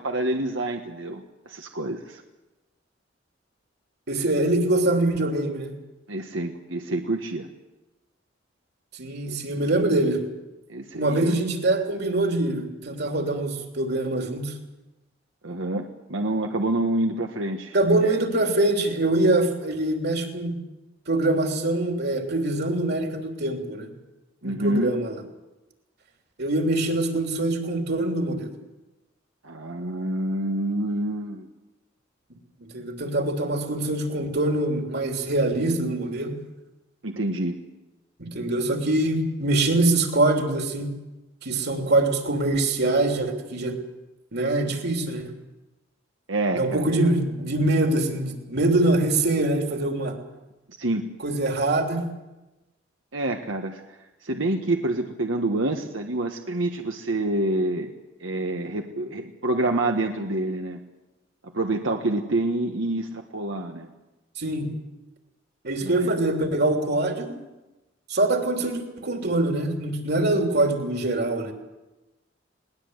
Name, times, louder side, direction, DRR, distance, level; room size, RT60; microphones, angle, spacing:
voice 1, 0.0-2.2 6.1-7.5 9.6-9.7 10.7-11.4 15.4-18.2 24.4-24.9 29.4-31.5 37.0-37.6 46.3-47.0 50.8-51.1 53.1-53.8 54.2-57.9 58.2-60.8 61.5-63.9 65.8-66.1, right 2 dB, 85° right, 3 dB, 1.5 m, -27 dB
voice 2, 4.1-5.7 8.9-10.2 10.9-14.5 17.7-20.6 21.1-23.9 24.4-25.2 26.4-28.5 32.6-36.4 38.2-40.9 41.4-43.8 44.3-45.2 46.5-50.2 51.2-52.0 64.4-64.7 65.6-67.4 68.1-71.5, right 2 dB, 60° right, 3 dB, 3.2 m, -24 dB
21.0 x 19.0 x 8.0 m, 1.0 s
head